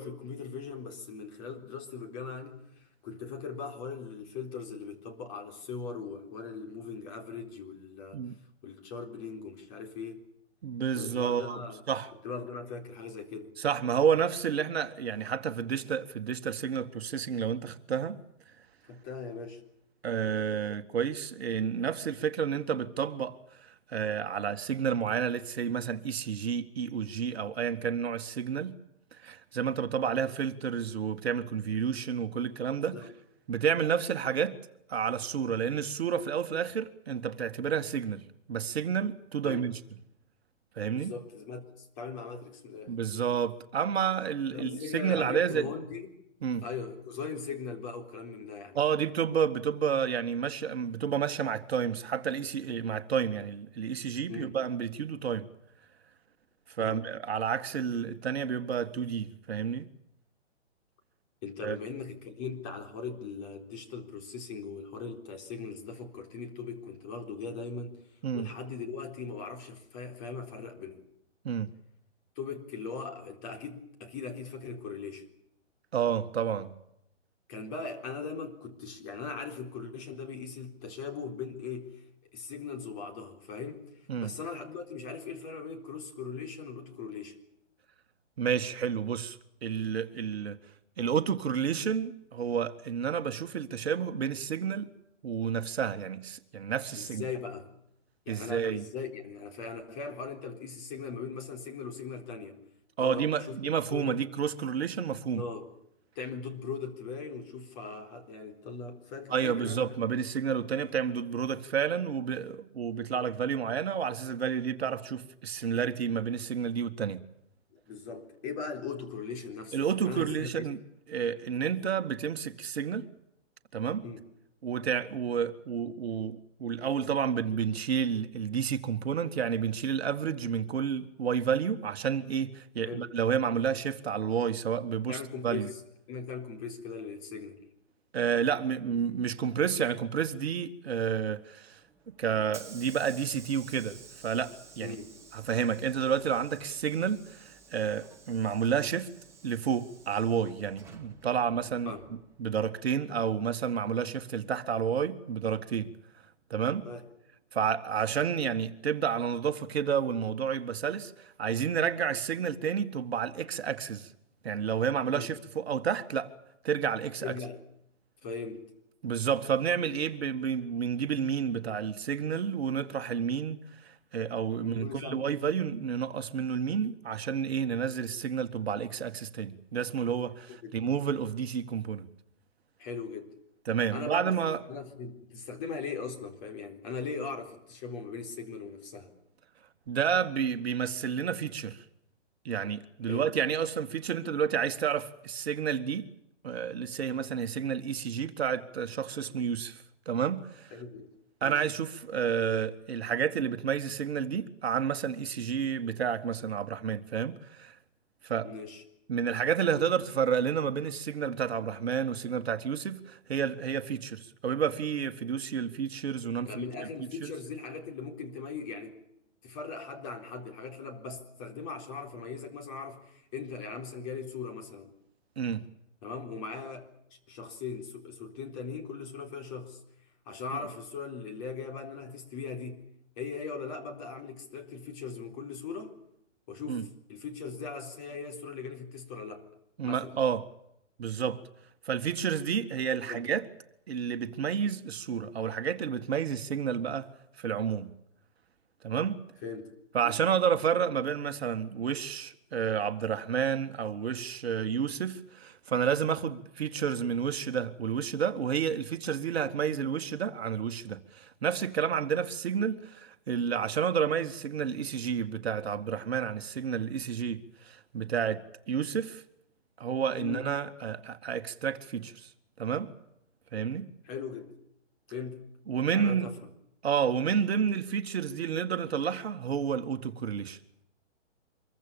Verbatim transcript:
في الكمبيوتر فيجن، بس من خلال دراستي في الجامعه يعني كنت فاكر بقى حوار الفلترز اللي بيتطبق على الصور، وحوار الموفينج افريج والشاربنينج ومش عارف ايه. كنت بالظبط بقى صح. كنت بقى انا فاكر حاجه زي كده. صح، ما هو نفس اللي احنا يعني حتى في الديجيتال في الديجيتال سيجنال بروسيسنج لو انت خدتها. خدتها يا باشا. آه كويس. آه، نفس الفكره ان انت بتطبق آه على سيجنال معينه، ليتس سي مثلا اي سي جي، اي او جي، او ايا كان نوع السيجنال، زي ما انت بتطبق عليها فلترز وبتعمل كونفوليوشن وكل الكلام ده، بالظبط. بتعمل نفس الحاجات على الصوره، لان الصوره في الاول وفي الاخر انت بتعتبرها سيجنال، بس سيجنال تو دايمنشنال. فاهمني؟ بالظبط، زي ما بتتعامل مع ماتريكس من الاخر. بالظبط. اما انما السيجنال السيجنال العاديه العاديه زي، الكوزاين دي، مم. ايوه كوزاين سيجنال بقى وكلام من ده يعني. اه دي بتبقى بتبقى يعني ماشيه، بتبقى ماشيه مع التايمز، حتى الاي سي مع التايم، يعني الاي سي جي بيبقى امم امبليتيود وتايم، ايوه. فعلى عكس ال- التانية بيبقى تو دي. فاهمني؟ انت بما انك اتكلمت على حوار الديجيتال بروسيسنج والحوار بتاع السيجنالز ده، فكرتني بتوبيك كنت باخده كده دايما، امم ولحد دلوقتي ما بعرفش فا- فاهم افرق بينهم. امم توبيك اللي هو انت اكيد اكيد اكيد فاكر الكورليشن. اه طبعا. كان بقى انا دايما كنت ش... يعني انا عارف الكورليشن ده بيقيس التشابه بين ايه السيجنالز وبعضها، فاهم؟ بس امم انا لحد دلوقتي مش عارف ايه الفرق بين الكروس كورليشن والاوتو كورليشن. ماشي حلو. بص، ال ال الاوتو كورليشن هو ان انا بشوف التشابه بين السيجنال ونفسها، يعني س- يعني نفس السيجنال. ازاي بقى؟ يعني انا ازاي؟ ازاي يعني انا فاهم انا فاهم حوار انت بتقيس السيجنال ما بين مثلا سيجنال وسيجنال تانية. اه دي اه ما تشوف دي مفهومه، دي كروس كورليشن مفهوم. اه تعمل دوت برودكت باين وتشوف ه- يعني تطلع، فاكر ايوه فاكر انا. بالظبط، ما بين السيجنال والتانيه بتعمل دوت برودكت فعلا، وب... وبيطلع لك فاليو معينه، وعلى اساس الفاليو دي بتعرف تشوف السيميلاريتي ما بين السيجنال دي والتانيه. بالظبط. ايه بقى الاوتو كورليشن نفسه؟ الاوتو بعملها ازاي؟ كورليشن آه، ان انت بتمسك السيجنال، تمام، مم. وتع... و... و... و... والاول طبعا بن... بنشيل الدي سي كومبوننت، يعني بنشيل الافريج من كل واي فاليو، عشان ايه؟ يعني حلو. لو هي معمول لها شيفت على الواي سواء تعمل ببوزيتيف فاليو. كومبريس كمان، تعمل كومبريس كده للسيجنال. آه لا، م... م- مش كومبريس، يعني كومبريس دي آه ك دي بقى دي سي تي وكده، فلا يعني. امم هفهمك، انت دلوقتي لو عندك السيجنال آه، معمول لها شيفت لفوق على الواي، يعني طالعه مثلا فاهم. بدرجتين، او مثلا معمول لها شيفت لتحت على الواي بدرجتين، تمام. فاهم. فعشان يعني تبدا على نظافه كده والموضوع يبقى سلس، عايزين نرجع السيجنال تاني تبقى على الاكس اكسس، يعني لو هي معمول لها حلو. شيفت فوق او تحت، لا ترجع على الاكس اكسس. ترجع. فهمت. بالظبط. فبنعمل ايه؟ ب- ب- بنجيب المين بتاع السيجنال ونطرح المين، آه، او من كل كل واي سم. فاليو ننقص منه المين، عشان ايه؟ ننزل السيجنال تبقى على الاكس اكسس تاني. ده اسمه اللي هو حلو جدا. ريموفال اوف دي سي كومبوننت. حلو جدا. تمام. انا بعد بقى ما انا بتستخدمها ليه اصلا؟ فاهم يعني انا ليه اعرف التشابه ما بين السيجنال ونفسها؟ ده بي بيمثل لنا فيتشر. يعني حلو. دلوقتي يعني ايه اصلا فيتشر؟ انت دلوقتي عايز تعرف السيجنال دي، آه، لسه هي مثلا هي سيجنال اي سي جي بتاعت شخص اسمه يوسف، تمام. حلو جدا. انا عايز ماشي. اشوف آه، الحاجات اللي بتميز السيجنال دي عن مثلا اي سي جي بتاعك مثلا عبد الرحمن، فاهم؟ ماشي. فمن الحاجات اللي هتقدر تفرق لنا ما بين السيجنال بتاعت عبد الرحمن والسيجنال بتاعت يوسف، هي هي فيتشرز، او يبقى في فيدوسيال فيتشرز ونون فمن فيدوسيال الاخر الفيتشرز فيتشرز. دي الحاجات اللي ممكن تميز يعني تفرق حد عن حد، الحاجات اللي انا بستخدمها عشان اعرف اميزك، مثلا اعرف انت يعني أنا مثلا جالي صوره مثلا، امم تمام، ومعاها ش- شخصين، ص- صورتين تانيين كل صوره فيها شخص، عشان اعرف الصوره اللي اللي هي جايه بقى ان انا هتست بيها دي هي هي ولا لا، ببدا اعمل اكستراكت الفيتشرز من كل صوره، واشوف امم الفيتشرز دي على اساس هي هي الصوره اللي جالي في التيست ولا لا ما مثلا. اه بالظبط. فالفيتشرز دي هي فهمت. الحاجات اللي بتميز الصورة، او الحاجات اللي بتميز السيجنال بقى في العموم، تمام. فهمت. فعشان ماشي. اقدر افرق ما بين مثلا وش آه، عبد الرحمن او وش آه، يوسف، فانا لازم اخد فيتشرز من وش ده والوش ده، وهي الفيتشرز دي اللي هتميز الوش ده عن الوش ده. نفس الكلام عندنا في السيجنال، اللي عشان اقدر اميز السيجنال الاي سي جي بتاعت عبد الرحمن عن السيجنال الاي سي جي بتاعت يوسف، هو ان امم انا اكستراكت فيتشرز، تمام. فاهمني؟ حلو جدا. فهمت. انا بدات ومن افهم. اه ومن ضمن الفيتشرز دي اللي نقدر نطلعها هو الاوتو كورليشن.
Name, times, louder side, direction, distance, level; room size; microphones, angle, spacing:
voice 1, 0.0-8.3 8.6-10.3 10.9-11.8 12.2-13.5 18.9-19.6 32.9-33.1 39.4-39.6 40.9-43.0 44.5-46.1 46.6-48.8 54.3-54.6 56.8-57.1 61.4-68.0 68.3-71.1 72.4-75.3 77.5-82.0 82.3-83.9 84.2-87.4 97.0-97.7 98.3-102.7 103.0-103.6 103.9-104.2 105.3-105.7 106.2-109.9 117.9-120.6 124.0-124.2 132.8-133.1 135.1-135.8 136.1-137.7 144.8-145.2 151.8-152.1 156.8-157.1 165.1-165.3 167.2-167.6 168.2-168.7 174.6-175.3 180.5-180.7 182.8-183.3 183.9-184.3 184.7-189.1 193.1-193.3 200.7-201.1 201.4-201.6 208.4-208.8 216.5-219.0 219.4-224.9 226.0-226.9 227.3-229.8 230.3-232.8 233.2-236.0 236.5-239.5 239.9-240.1 243.1-243.3 249.4-249.7 250.0-250.1 270.2-270.5 274.0-274.6 275.1-275.4 275.9-276.4, left 5 dB, 30° left, 4.0 m, -39 dB
voice 2, 10.6-11.6 11.9-12.1 13.6-18.2 20.0-28.8 29.1-33.1 33.5-34.6 34.9-39.7 40.8-41.1 42.9-45.7 46.4-46.7 48.8-55.5 56.8-59.9 61.6-61.8 68.2-68.5 71.4-71.7 75.9-76.7 84.1-84.3 88.4-90.6 91.0-94.9 95.2-97.3 98.3-98.8 103.0-105.4 109.3-117.3 119.7-120.8 121.1-123.1 123.7-124.1 124.6-135.7 138.1-141.8 142.2-145.0 145.3-149.1 149.4-151.9 152.4-155.9 156.5-156.9 157.5-164.1 164.4-166.3 166.6-167.4 169.0-182.1 183.7-184.6 189.9-191.8 192.5-196.1 196.4-200.7 201.4-207.8 208.2-208.5 209.1-216.7 217.0-217.3 225.4-225.7 236.7-236.8 239.8-240.5 241.0-241.4 241.9-243.5 243.9-247.1 247.4-247.9 248.8-249.2 249.9-269.2 269.8-272.3 272.6-272.9 273.5-273.9 275.7-276.3 276.8-280.6, right 7 dB, 55° right, 1.8 m, -30 dB
Hiss / Sliding door, 141.8-152.7, right 5 dB, 5° right, 1.4 m, -53 dB
25.0 x 23.0 x 7.1 m
hypercardioid pair, 155°, 37 cm